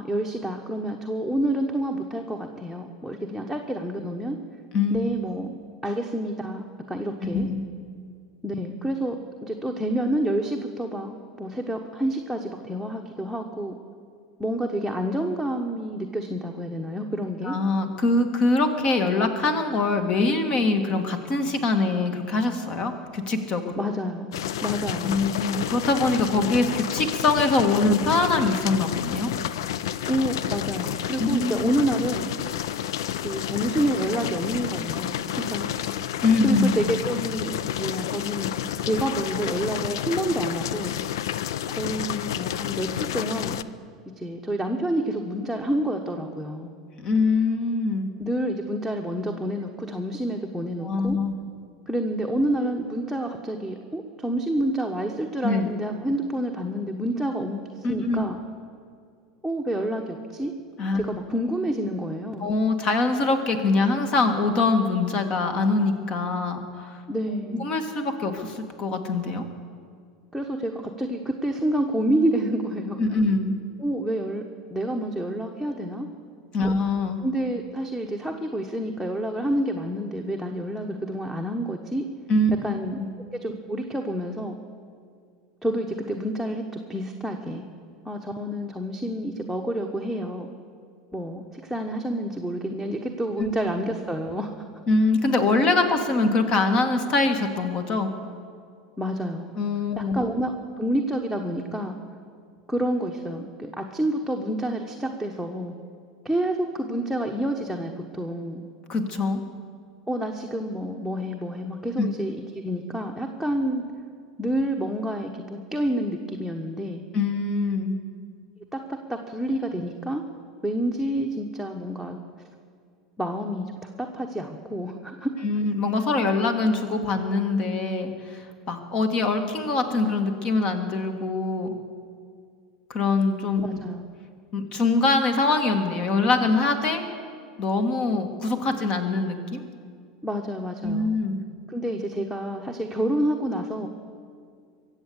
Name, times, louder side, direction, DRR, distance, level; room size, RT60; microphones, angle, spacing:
voice 1, 0.0-4.4 4.9-5.5 5.8-7.5 8.4-13.7 14.4-17.6 23.8-24.3 24.6-25.3 30.1-32.3 33.2-35.8 36.4-38.5 38.9-41.0 41.4-41.5 41.8-43.6 44.2-46.7 48.2-51.2 51.9-58.4 59.4-60.5 60.9-62.5 67.1-67.7 70.3-73.0 73.8-74.4 74.7-76.1 76.6-76.7 77.2-82.0 82.6-83.0 83.3-84.6 85.6-87.6 88.0-90.5 91.1-94.6 99.0-99.5 100.0-102.0 102.7-105.7 106.2-108.6 110.1-113.8 114.4-117.0 118.7-118.8 119.1-120.2 120.6-122.2 123.2-125.3 133.6-134.0 140.2-141.2 141.7-143.9, right 1 dB, ahead, 4 dB, 1.1 m, -28 dB
voice 2, 7.2-7.6 17.4-23.6 25.0-29.3 31.2-31.7 36.2-36.9 47.0-48.1 50.8-51.4 55.4-55.7 57.8-58.2 60.8-61.0 62.4-67.0 67.6-69.5 73.0-73.5 76.5-77.2 82.3-82.6 83.0-83.1 94.9-98.1 99.6-100.2 108.9-109.4 112.0-112.1 117.1-118.0 125.4-131.8 132.9-133.8 134.5-137.0 137.6-139.6 140.8-141.4, left 3 dB, 40° left, 7 dB, 1.8 m, -23 dB
sound 1, 24.3-43.6, left 11 dB, 70° left, 0.4 m, -30 dB
23.0 x 8.1 x 7.1 m, 2.2 s
figure-of-eight pair, 80°, 2 cm